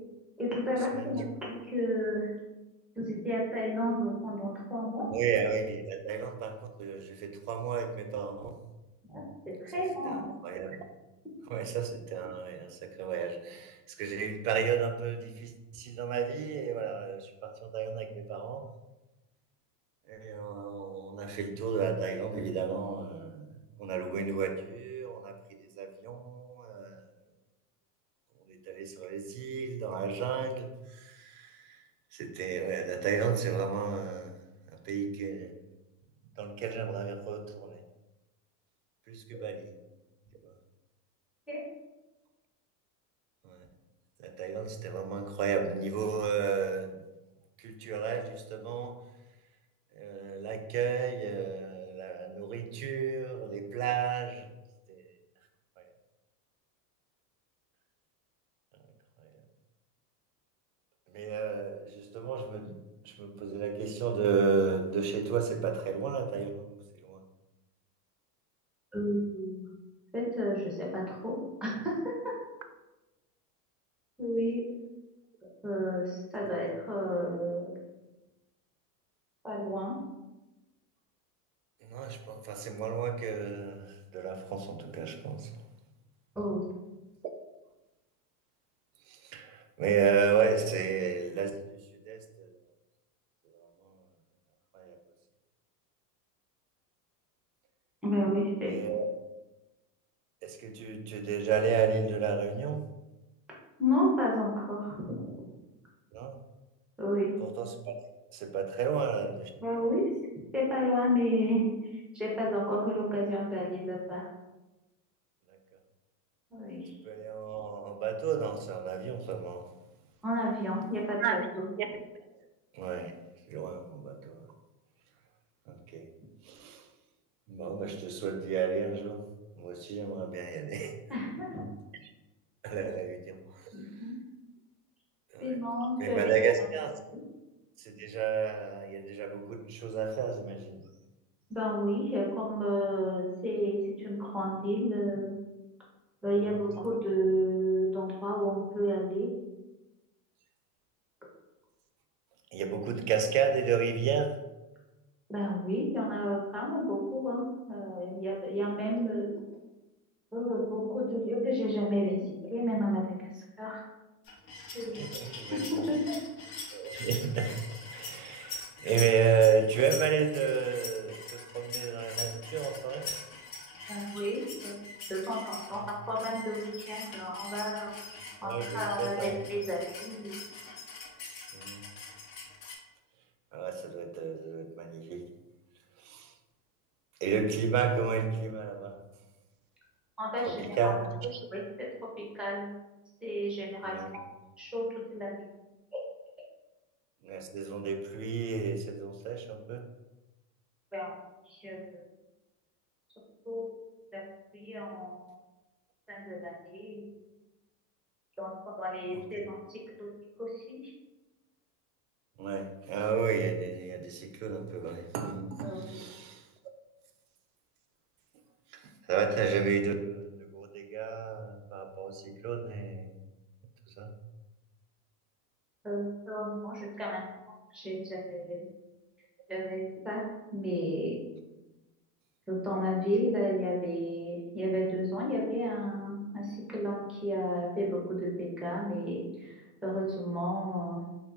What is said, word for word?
Et tout à l'heure, tu m'as dit que vous étiez à Thaïlande pendant trois mois. Ouais, ah ouais, la Thaïlande, par contre, heu, j'ai fait trois mois avec mes parents. Ah, c'est Ça, très c'était long. incroyable. Ouais, ça, c'était un ouais, un sacré voyage. Parce que j'ai eu une période un peu difficile dans ma vie et voilà, je suis parti en Thaïlande avec mes parents et on on a fait le tour de la Thaïlande évidemment, heu, on a loué une voiture, on a pris des avions, heu, on est allé sur les îles, dans la jungle. C'était ouais, la Thaïlande, c'est vraiment un un pays que dans lequel j'aimerais retourner, plus que Bali, tu vois? Ok. Ouais. La Thaïlande, c'était vraiment incroyable. Niveau euh, culturel, justement, euh, l'accueil, euh, la nourriture, les plages, c'était incroyable. Incroyable. Mais euh, justement, je me, je me posais la question de, de chez toi, c'est pas très loin la Thaïlande ou c'est loin? Euh, en fait, euh, je sais pas trop. Oui, euh, ça doit être euh, pas loin. Non, je pense, enfin, c'est moins loin que de la France en tout cas, je pense. Oh, Mais euh, ouais, c'est l'Asie du Sud-Est, euh, c'est vraiment euh, incroyable aussi. ben oui, c'est. Et euh, est-ce que tu, tu es déjà allé à l'île de la Réunion? Non, pas encore. Non? Oui. Pourtant, c'est pas, c'est pas très loin là, de chez Ben toi. oui, c'est pas loin, mais j'ai pas encore eu l'occasion d'aller là-bas. D'accord. Oui. Tu peux aller en, en bateau? Non, c'est en avion seulement. En avion, il n'y a pas de bateau. Ouais, c'est loin en bateau. Ok. Bon, bah, je te souhaite d'y aller un jour. Moi aussi, j'aimerais bien y aller à la Réunion. Mhm. Ouais. Sinon, tu Mais as déjà. Madagascar, c'est déjà, il y a déjà beaucoup de choses à faire, j'imagine. Ben oui, euh, comme euh, c'est c'est une grande île, euh, ben, il y a beaucoup de d'endroits où on peut aller. Il y a beaucoup de cascades et de rivières. Ben oui, il y en a vraiment beaucoup, hein. Euh, il y a, il y a même euh, euh, beaucoup de lieux que j'ai jamais visités, même à Madagascar. J'imagine. Et euh, tu aimes aller te, te promener dans la nature en forêt? Ben oui, euh, de temps en temps, parfois même le week-end, on va Ouais, entre, je sais avec pas. les amis. Mhm. Ah ouais, ça doit être, ça doit être magnifique. Et le climat, comment est le climat là-bas? En fait, Tropical? généralement, oui, c'est tropical. C'est généralement Ouais. chaud toute l'année. La saison des pluies et saison sèche un peu? Ben oui, euh, surtout la pluie en fin de l'année, donc pendant les Ok. saisons cycloniques aussi. Ouais. Ah oui, il y a des, il y a des cyclones un peu, ouais. Mhm. Euh, Ça va, t'as jamais eu de, de gros dégâts euh, par rapport aux cyclones et, et tout ça? euh, non, jusqu'à maintenant, j'ai jamais, jamais eu ça. Mais dans ma ville, il y avait, il y avait deux ans, il y avait un, un cyclone qui a fait beaucoup de dégâts, mais heureusement,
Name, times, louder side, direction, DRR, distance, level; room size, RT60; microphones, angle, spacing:
voice 1, 0.4-2.3 3.0-5.1 9.1-9.2 9.6-10.3 41.5-41.6 68.9-69.7 70.1-72.3 74.2-74.6 75.6-77.8 79.4-80.0 86.4-86.6 98.0-98.8 103.8-105.2 107.0-107.3 109.6-110.1 110.5-111.7 112.1-114.3 116.5-117.0 120.2-121.6 131.1-131.7 133.7-134.2 135.4-136.3 141.5-145.3 146.2-149.3 155.3-159.4 160.3-163.8 164.7-165.0 165.5-166.2 173.9-174.8 175.1-178.0 178.4-180.3 190.2-190.5 190.8-190.9 191.5-191.9 192.2-192.7 193.2-194.2 194.6-195.3 200.9-201.2 201.5-202.0 203.5-203.8 204.1-204.2 204.5-205.4 206.1-207.1 208.4-210.1 210.4-210.8 215.6-215.9 225.8-227.2 227.7-228.6 229.5-231.2 232.5-239.5 239.8-241.0, equal, ahead, -5 dB, 0.4 m, -32 dB
voice 2, 5.1-8.5 9.7-10.8 11.5-18.6 20.1-23.5 23.8-27.0 28.5-31.8 32.1-34.3 34.7-35.5 36.3-37.8 39.1-39.7 40.4-40.5 43.4-43.7 44.2-47.0 47.6-49.0 49.9-54.5 54.9-55.0 55.8-55.9 59.2-59.3 61.1-62.8 63.0-66.8 67.0-67.2 81.8-85.6 89.1-91.8 92.1-92.5 93.5-94.0 94.7-95.0 98.7-99.1 100.4-102.8 106.1-106.4 107.4-108.0 108.3-109.5 117.0-119.7 121.2-121.5 121.8-122.2 122.7-123.1 123.5-124.5 125.7-126.1 126.4-126.9 127.5-129.2 129.6-131.0 132.0-132.1 132.6-134.1 135.3-135.6 136.0-136.9 137.8-140.8 146.4-146.6 152.5-154.4 164.9-165.8 166.7-173.1 175.7-175.9 178.4-179.4 181.5-181.8 183.5-185.3 186.0-186.3 187.2-189.0 190.5-191.5 193.9-194.1 197.2-199.9 209.1-209.5 212.4-216.5 218.7-223.2 224.0-224.1, right 6 dB, 65° right, 6 dB, 0.5 m, -32 dB
sound 1, 164.2-182.8, left 3 dB, 90° left, 0.8 m, -43 dB
2.6 x 2.6 x 2.4 m, 1.0 s
supercardioid pair, 115°, 49 cm